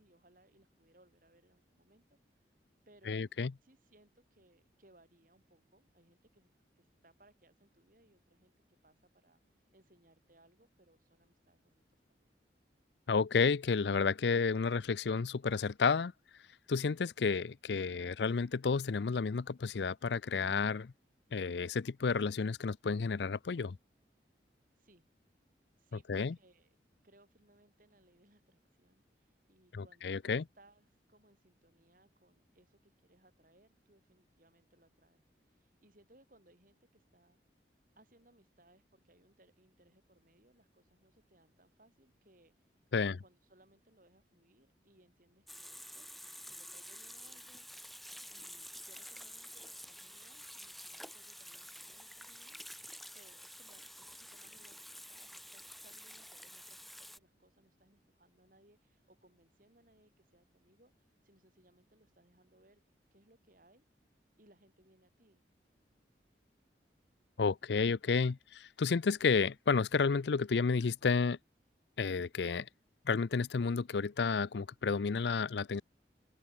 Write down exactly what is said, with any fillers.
y ojalá y las pudiera volver a ver en algún momento. Okey, Pero okey. sí siento que, que varía un poco. Hay gente que, que está para quedarse en tu vida y otra gente que pasa para enseñarte algo, pero son amistades bonitas también. Ah, okey, que la verdad que una reflexión súper acertada. ¿Tú sientes que que realmente todos tenemos la misma capacidad para crear, eh, ese tipo de relaciones que nos pueden generar apoyo? Sí, sí, Okey, porque creo firmemente en la ley de la atracción y cuando okey, tú okey. estás como en sintonía con eso que quieres atraer, tú definitivamente lo atraes. Y siento que cuando hay gente que está haciendo amistades porque hay un inter- interés de por medio, las cosas no se te dan tan fácil que Sí, como cuando solamente lo dejas fluir y entiendes que, bueno, si le caigo bien a alguien y yo no tenía un interés, está genial, y si esa gente también está bien, está genial, pero es como un poquito más orgánico, ¿sabes? No estás buscando un interés, no estás forzando las cosas, no estás empujando a nadie o convenciendo a nadie que sea tu amigo, sino sencillamente lo estás dejando ver qué es lo que hay y la gente viene a ti. okey, okey. ¿Tú sientes que? Bueno, es que realmente lo que tú ya me dijiste, eh, de que realmente en este mundo que ahorita como que predomina la la tec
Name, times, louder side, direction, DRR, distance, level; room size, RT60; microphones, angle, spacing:
voice 1, 0.0-2.6 2.8-6.5 6.7-8.5 8.8-12.3 24.7-25.1 25.8-26.8 27.0-37.4 37.9-48.0 48.3-62.8 63.1-63.9 64.4-65.4, right 1 dB, 50° right, 6.4 m, -67 dB
voice 2, 3.1-3.5 13.1-16.1 16.7-20.9 21.3-23.8 26.1-26.3 29.7-30.4 42.9-43.1 67.4-71.4 72.0-72.7 73.1-75.8, left 5 dB, 75° left, 0.5 m, -31 dB
Water tap faucet / Sink (filling or washing), 45.5-57.2, equal, ahead, 3.1 m, -50 dB
open air
head